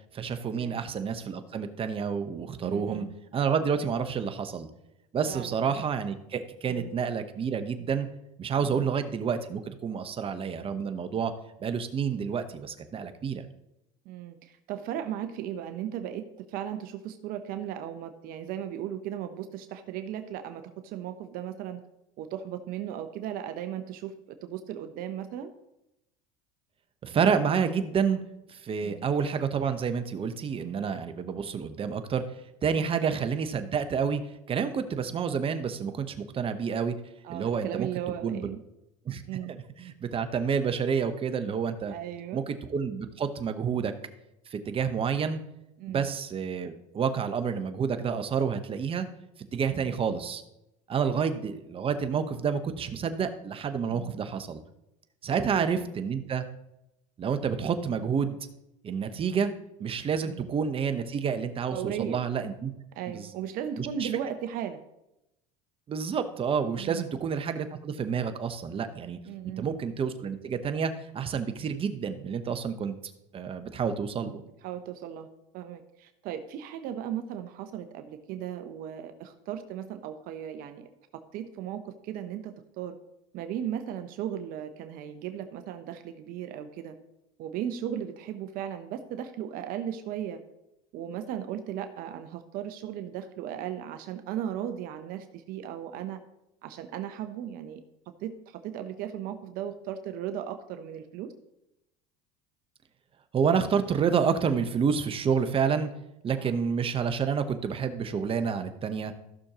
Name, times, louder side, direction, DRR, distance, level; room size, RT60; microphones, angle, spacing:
voice 1, 0.1-3.1 3.3-4.7 5.1-8.1 8.4-11.3 11.6-13.5 27.0-28.2 28.5-32.2 32.6-34.2 34.5-36.9 37.3-37.9 38.2-38.5 39.1-39.2 39.8-41.9 42.3-43.9 44.5-45.4 45.9-49.1 49.5-50.4 50.9-54.6 55.2-56.4 57.2-58.4 58.8-59.5 59.8-62.7 63.1-63.3 63.8-64.1 65.9-69.2 69.6-72.9 73.3-74.4 103.3-105.9 106.2-109.1, right 6 dB, 35° right, 9 dB, 1.0 m, -29 dB
voice 2, 2.6-3.1 5.3-5.7 6.7-6.9 14.1-21.8 22.2-24.1 24.4-25.5 28.8-29.1 32.8-32.9 37.2-38.6 39.3-39.5 41.9-42.4 45.8-46.1 49.7-49.9 51.0-51.2 53.9-54.1 55.3-55.8 60.2-60.5 61.7-62.2 63.0-64.8 66.8-67.1 69.3-69.7 74.6-75.3 75.5-80.9 81.1-83.0 83.3-87.0 87.4-90.4 90.9-96.2 96.6-97.8 98.2-101.3 106.4-106.6, right 10 dB, 60° right, 8 dB, 0.9 m, -36 dB
15.0 x 6.4 x 3.0 m, 0.88 s
supercardioid pair, 100°, 17 cm